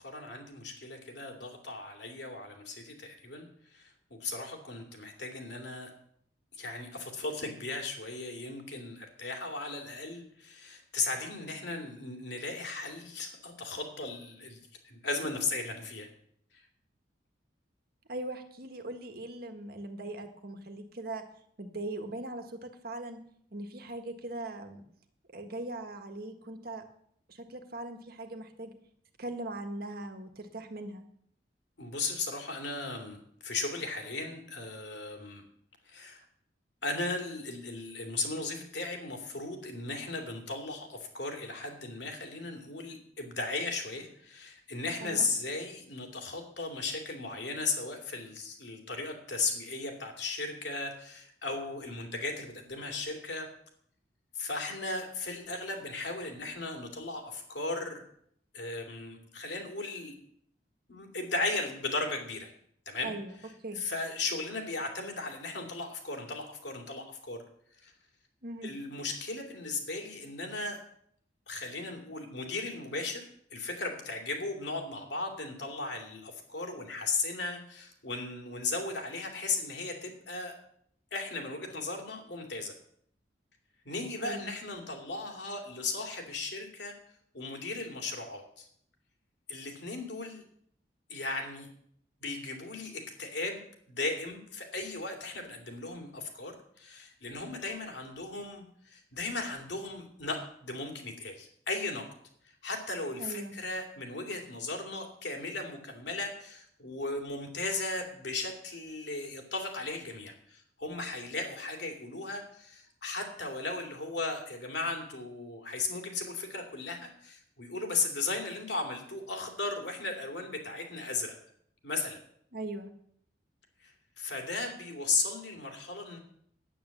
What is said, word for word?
مؤخرًا عندي مشكلة كده ضاغطة عليَّ وعلى نفسيتي تقريبًا، وبصراحة كنت محتاج إن أنا يعني أفضفض لِك بيها شوية يمكن أرتاح أو على الأقل تساعديني إن إحنا ن نلاقي حل أتخطى ال ال الأزمة النفسية اللي أنا فيها. أيوه احكِ لي، قُل لي إيه اللي م اللي مضايقك ومخلّيك كده متضايق، وباين على صوتك فعلًا إن في حاجة كده جاية عليك، وأنت شكلك فعلًا في حاجة محتاج تتكلم عنها وترتاح منها. بُصّي بصراحة أنا في شغلي حاليًا آمم، أنا ال ال ال المسمى الوظيفي بتاعي المفروض إن إحنا بنطلّع أفكار إلى حدٍ ما خلّينا نقول إبداعية شوية، إن إحنا أيوه، إزاي نتخطى مشاكل معيّنة سواء في الس الطريقة التسويقية بتاعة الشركة أو المنتجات اللي بتقدّمها الشركة، فإحنا في الأغلب بنحاول إن إحنا نطلّع أفكار آمم، خلّينا نقول م إبداعية بدرجة كبيرة، تمام؟ أيوه، أوكي. فشغلنا بيعتمد على إن إحنا نطلّع أفكار، نطلّع أفكار، نطلّع أفكار. اهم، المشكلة بالنسبة لي إن أنا خلّينا نقول مديري المباشر الفكرة بتعجبه، بنقعد مع بعض نطلّع الأفكار ونحسّنها ون ونزوّد عليها بحيث إن هي تبقى إحنا من وجهة نظرنا ممتازة. نيجي بقى إن أيوه، إحنا نطلّعها لصاحب الشركة ومدير المشروعات، الاتنين دول يعني بيجيبوا لي اكتئاب دائم في أي وقت إحنا بنقدّم لهم أفكار، لإن هُم دايمًا عندهم دايمًا عندهم نقد ممكن يتقال، أي نقد، حتى لو أيوه، الفكرة من وجهة نظرنا كاملة مكمّلة وممتازة بشكل يتّفق عليه الجميع، هُم هيلاقوا حاجة يقولوها حتى ولو اللي هو يا جماعة أنتم هيس ممكن يسيبوا الفكرة كلّها ويقولوا بس الdesign اللي أنتم عملتوه أخضر وإحنا الألوان بتاعتنا أزرق مثلًا، أيوه، فده بيوصّلني لمرحلة إن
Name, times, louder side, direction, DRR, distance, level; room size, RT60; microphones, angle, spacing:
voice 1, 0.0-5.9 6.6-14.6 14.8-16.1 16.5-16.7 31.8-35.4 35.9-36.2 36.8-53.5 54.3-58.0 58.5-60.1 60.9-62.5 62.9-63.1 63.7-67.4 67.8-67.9 68.6-70.8 71.5-80.6 81.1-82.7 83.8-87.0 87.3-88.7 89.5-90.4 91.1-91.7 92.2-102.0 102.4-121.4 121.8-122.2 123.8-126.2, left 3 dB, 75° left, 3 dB, 2.7 m, -36 dB
voice 2, 18.1-21.2 21.6-23.2 23.5-24.8 25.3-26.8 27.3-28.7 29.2-31.0 45.0-45.3 63.0-63.3 63.6-63.8 68.4-68.7 84.2-84.5 103.2-103.5 122.5-122.9, right 2 dB, 55° right, 6 dB, 1.5 m, -40 dB
10.0 x 9.1 x 7.3 m, 0.68 s
head